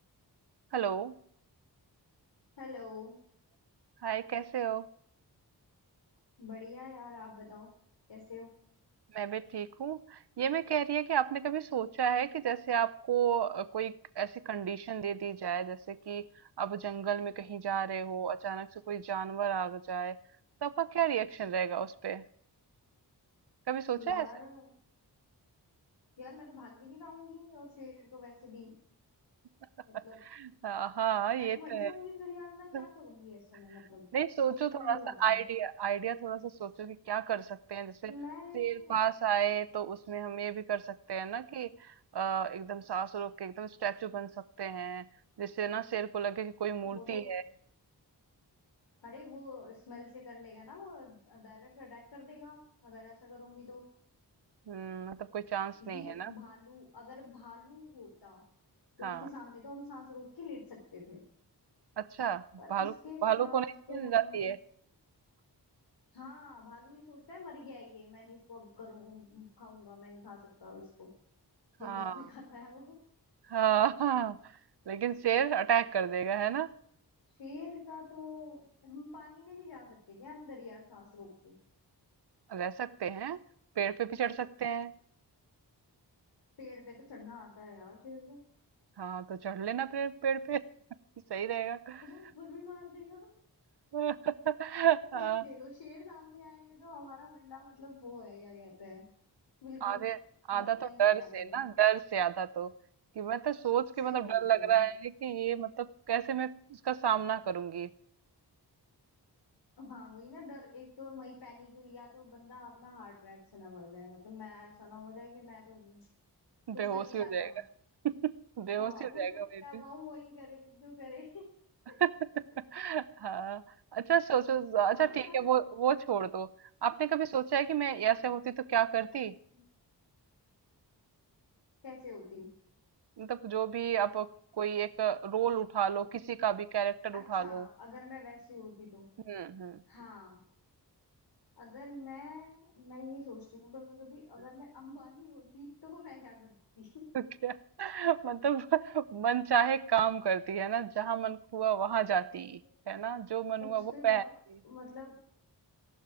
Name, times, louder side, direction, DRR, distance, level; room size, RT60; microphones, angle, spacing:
voice 1, 0.7-1.2 4.0-4.9 9.1-16.3 16.6-20.2 20.6-22.2 23.7-24.3 29.9-31.9 32.7-32.9 34.1-38.1 38.5-45.0 45.4-47.4 54.7-56.3 59.0-59.3 62.0-62.9 63.2-64.6 71.8-72.2 73.5-74.4 74.9-76.7 82.5-83.4 83.8-84.9 89.0-90.7 91.3-92.0 93.9-95.4 99.8-100.2 100.5-102.7 103.2-107.9 116.7-117.5 118.0-119.8 122.0-122.1 122.7-123.6 123.9-126.5 126.8-129.3 133.2-134.3 134.6-137.7 139.3-139.8 147.1-152.6 152.9-154.2, right 9 dB, 70° right, 15 dB, 0.7 m, -31 dB
voice 2, 2.6-3.2 6.4-7.7 8.1-8.5 23.9-24.7 26.2-28.7 29.9-30.2 31.3-34.0 34.5-35.4 38.0-39.0 46.8-47.2 49.0-53.8 55.8-58.4 59.0-61.2 62.6-64.5 66.1-71.1 71.8-73.0 73.5-73.6 77.4-81.5 86.6-88.4 92.0-93.3 95.1-99.0 99.6-100.1 100.5-101.6 104.0-104.8 109.8-116.1 116.7-117.6 118.7-121.4 121.9-122.0 124.9-125.4 129.5-129.6 131.8-132.5 137.1-139.1 139.9-140.4 141.6-147.0 153.6-154.3 154.6-155.2, left 4 dB, 85° left, -1 dB, 4.0 m, -48 dB
17.5 x 12.0 x 4.9 m, 0.66 s
wide cardioid pair, 100°, 41 cm